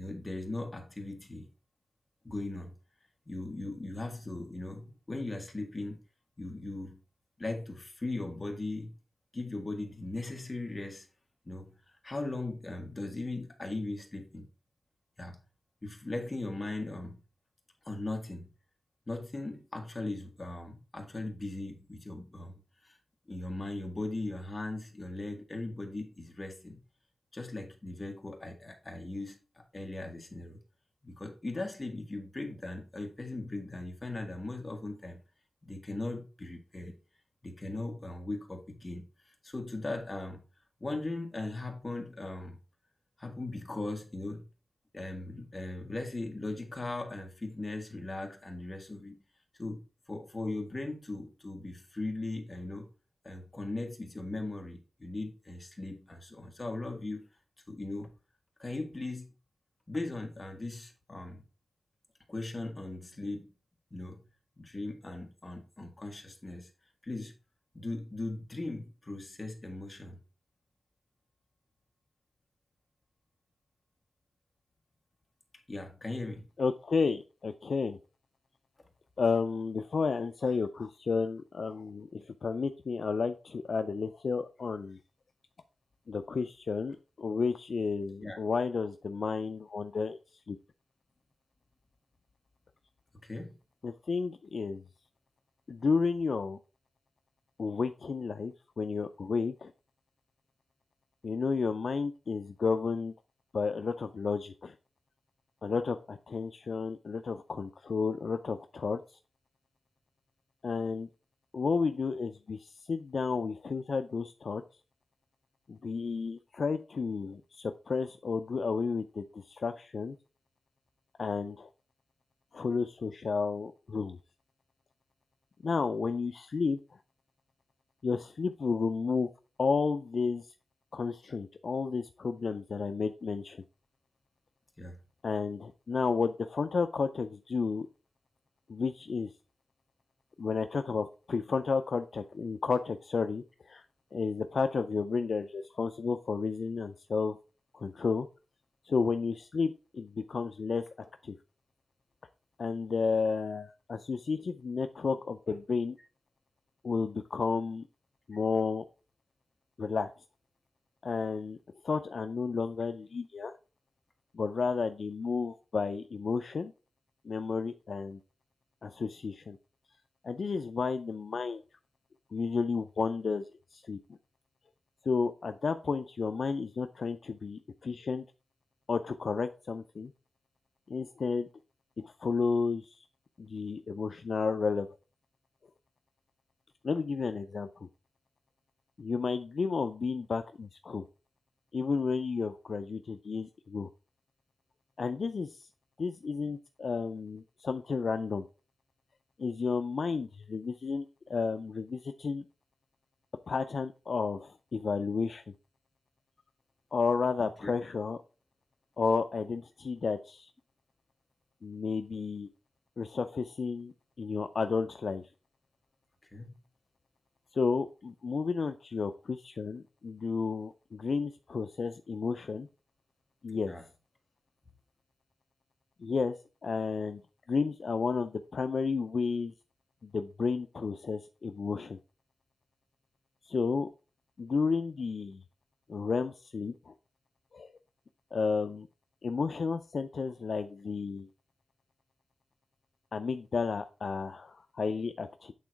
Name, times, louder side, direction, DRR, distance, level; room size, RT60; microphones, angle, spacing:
voice 1, 0.0-1.5 2.2-2.7 3.3-6.0 6.4-7.0 7.4-8.9 9.3-11.1 11.5-14.5 15.2-15.4 15.8-17.2 17.9-18.5 19.1-23.0 23.3-26.8 27.3-29.4 29.7-30.6 31.0-35.2 35.6-36.9 37.4-40.4 40.8-42.6 43.2-44.5 44.9-49.2 49.6-52.9 53.2-57.3 57.7-58.1 58.6-59.3 59.9-61.4 62.3-63.5 63.9-64.2 64.6-66.7 67.0-67.3 67.7-70.2 75.7-76.5 88.2-88.4 93.2-93.5 134.8-135.0 207.4-207.7 216.3-216.5 223.7-223.8, left 2 dB, 25° left, 3 dB, 1.6 m, -38 dB
voice 2, 76.6-78.0 79.2-85.0 86.1-90.2 90.5-90.6 93.8-94.8 95.7-96.6 97.6-99.7 101.2-103.1 103.5-104.7 105.6-109.0 110.6-111.1 111.5-114.6 115.7-120.2 121.2-121.7 122.5-124.2 125.6-126.8 128.0-129.3 129.6-130.5 130.9-133.6 135.2-137.9 138.7-139.3 140.4-143.8 144.1-147.4 147.7-148.3 148.9-150.8 151.2-151.4 152.6-156.0 156.8-157.8 158.3-158.8 159.8-160.1 161.0-161.6 161.8-163.5 164.3-166.7 167.2-168.2 168.8-169.6 170.2-171.6 172.3-173.5 173.7-174.0 175.1-178.2 178.9-180.1 180.9-181.5 182.0-183.1 183.4-184.9 186.8-187.9 189.0-191.0 191.7-193.9 195.0-195.7 196.0-198.5 199.4-202.4 203.5-205.4 206.9-208.2 209.0-210.5 211.6-212.5 213.0-213.9 214.2-215.2 217.5-222.7 223.4-223.7 226.0-226.4 226.6-227.2 227.5-229.5 230.0-232.0 233.5-233.9 234.4-235.4 235.9-236.9 237.5-237.7 238.3-238.9 239.2-241.3 243.1-245.5, left 5 dB, 65° left, 9 dB, 0.4 m, -32 dB
8.4 x 3.8 x 4.6 m, 0.34 s
wide cardioid pair, 125°, 0 cm